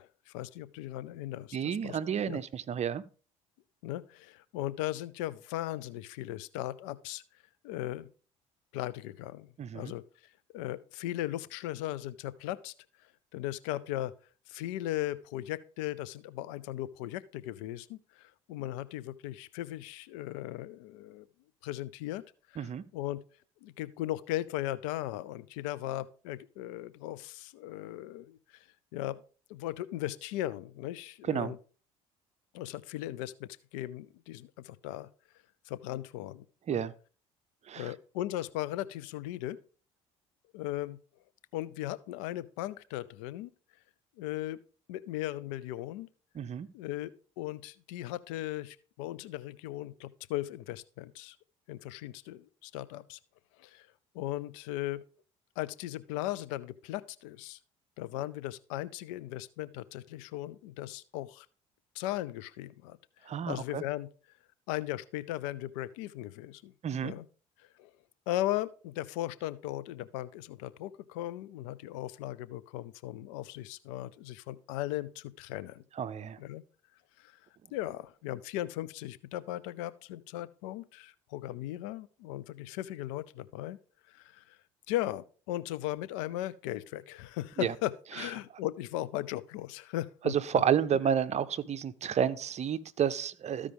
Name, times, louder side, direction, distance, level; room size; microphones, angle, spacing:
voice 1, 0.0-2.4 3.8-7.2 7.6-8.1 8.7-9.5 9.7-12.7 13.3-14.1 14.5-21.3 21.6-23.2 23.6-28.7 28.9-29.2 29.5-31.6 32.5-35.1 35.7-36.9 37.8-39.6 40.5-41.0 41.5-43.5 44.2-44.6 44.9-46.1 46.7-51.4 51.7-53.2 53.6-53.9 54.1-55.0 55.6-57.6 58.0-61.5 61.9-64.1 64.7-66.7 67.0-67.3 67.6-67.9 68.3-75.8 76.4-76.6 77.2-77.4 77.7-83.8 84.1-84.6 84.9-90.3, left 15 dB, 80° left, 0.5 m, -37 dB
voice 2, 1.5-3.0 9.6-9.9 22.6-22.8 31.3-31.5 36.7-36.9 37.7-37.9 46.3-46.7 63.3-63.8 66.8-67.1 76.0-76.4 87.6-87.7 90.2-93.7, right 8 dB, 45° right, 0.7 m, -30 dB
14.0 x 4.9 x 3.5 m
hypercardioid pair, 60°, 16 cm